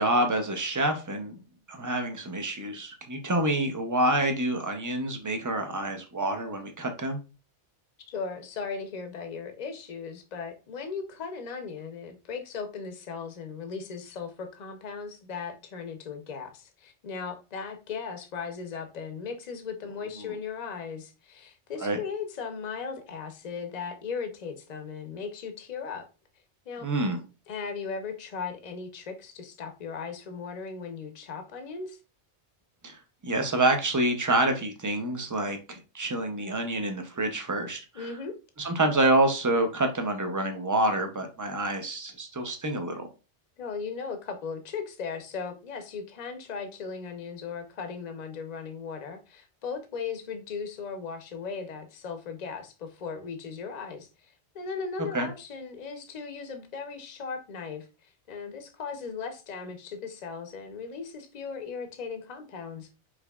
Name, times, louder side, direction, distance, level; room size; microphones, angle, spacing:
voice 1, 0.0-1.3 1.7-7.2 20.2-20.4 21.8-22.0 26.8-27.2 32.8-38.1 38.6-43.1 55.1-55.3, right 1 dB, 25° right, 0.4 m, -27 dB
voice 2, 8.1-26.1 26.7-26.9 27.5-32.0 37.9-38.3 43.6-62.9, left 5 dB, 45° left, 0.7 m, -37 dB
4.9 x 3.0 x 2.3 m
omnidirectional pair, 1.1 m